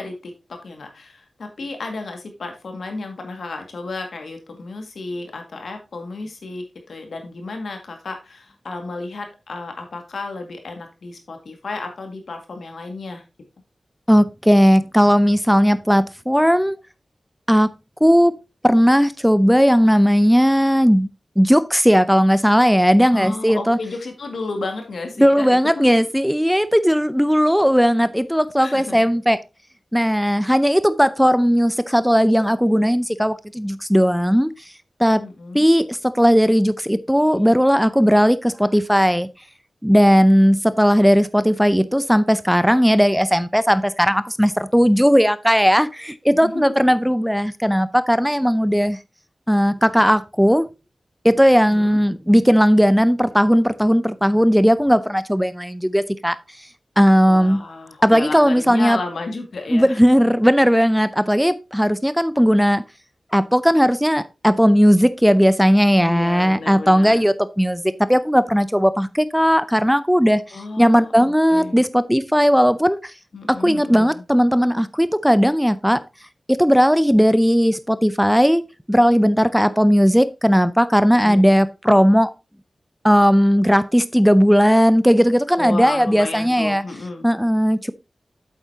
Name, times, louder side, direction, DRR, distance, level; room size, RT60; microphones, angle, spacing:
voice 1, 0.0-13.2 23.1-25.9 28.6-29.2 35.2-35.7 46.4-46.6 51.7-52.0 57.2-60.0 66.0-67.2 70.5-71.8 73.3-74.2 81.2-81.5 85.6-87.3, left 3 dB, 85° left, 4 dB, 2.0 m, -33 dB
voice 2, 14.1-16.8 17.5-17.7 18.0-18.3 18.6-21.1 21.4-23.8 25.2-29.4 29.9-34.5 35.0-35.2 35.5-39.3 39.8-49.0 49.5-50.7 51.2-56.4 57.0-57.6 58.0-59.0 59.7-62.8 63.3-70.4 70.8-73.1 73.5-76.0 76.5-78.6 78.9-82.3 83.0-86.8 87.2-87.9, equal, ahead, 15 dB, 0.5 m, -16 dB
8.1 x 7.9 x 2.8 m, 0.27 s
cardioid pair, 55°, 0 cm